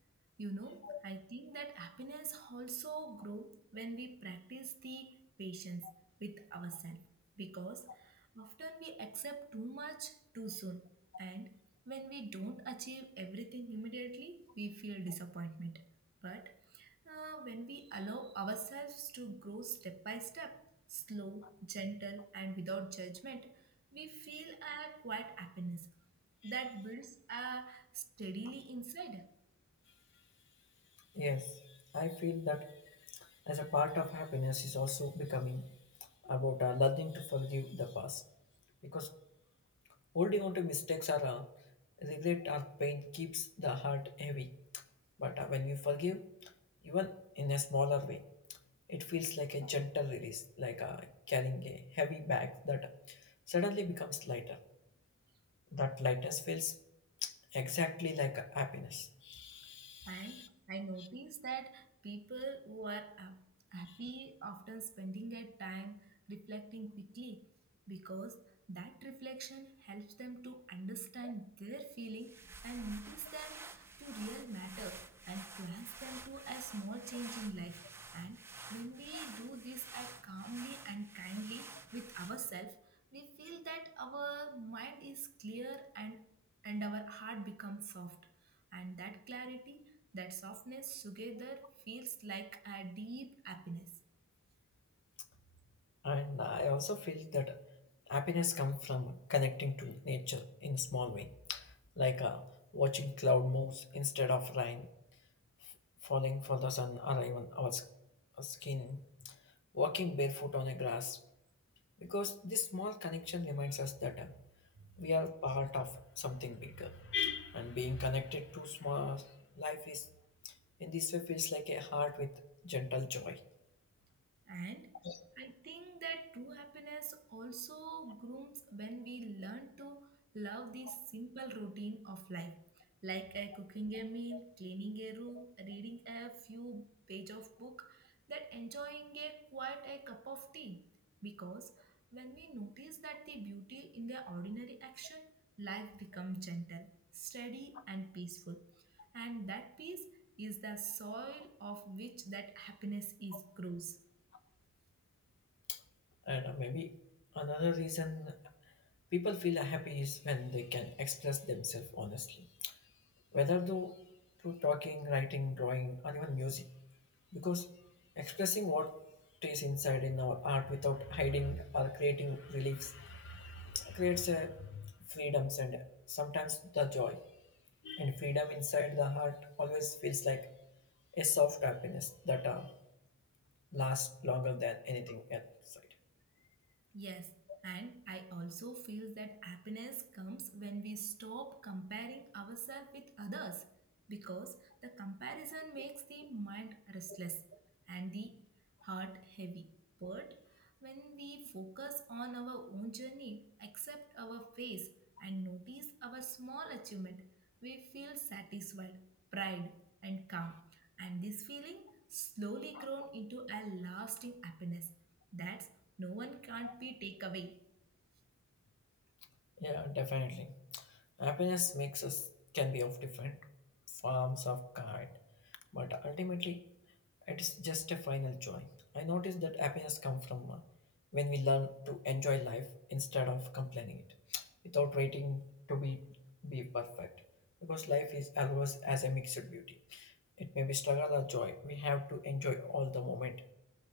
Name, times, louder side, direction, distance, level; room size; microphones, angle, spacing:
voice 1, 0.4-5.9 6.2-7.1 7.4-10.9 11.2-11.6 11.9-15.9 16.2-25.9 26.4-29.3 60.1-67.4 67.9-78.4 78.7-86.2 86.6-88.2 88.7-93.9 114.8-115.0 124.5-124.9 125.4-140.9 141.2-145.3 145.6-148.6 149.1-150.1 150.4-154.0 186.9-193.7 194.1-197.4 197.9-198.4 198.8-199.7 200.0-207.3 207.6-214.9 215.3-217.6, right 4 dB, 50° right, 0.9 m, -45 dB
voice 2, 31.1-31.6 31.9-32.7 33.1-33.2 33.5-35.8 36.2-38.2 38.8-39.1 40.1-41.5 42.0-44.8 45.2-46.5 46.8-48.2 48.9-53.2 53.5-54.6 55.7-56.7 57.2-60.5 96.0-97.6 98.1-102.4 102.7-104.9 105.6-105.7 106.0-107.9 108.4-109.3 109.7-111.2 112.0-114.3 115.0-119.3 119.6-120.1 120.4-120.5 120.8-122.3 122.6-123.4 125.0-125.2 134.3-134.4 155.7-155.8 156.3-156.9 157.3-158.4 159.1-162.7 163.3-164.0 164.4-166.7 167.3-167.7 168.2-168.9 169.4-177.2 177.8-180.5 181.1-182.7 183.7-185.8 216.6-216.7 219.6-220.9 221.2-222.2 222.5-223.4 224.0-225.1 225.7-226.6 227.3-228.7 228.9-230.6 231.1-234.0 234.3-236.1 236.4-237.1 237.6-243.4, left 4 dB, 60° left, 0.8 m, -36 dB
sound 1, 72.0-82.7, right 4 dB, 10° right, 0.3 m, -52 dB
18.5 x 6.4 x 5.4 m
head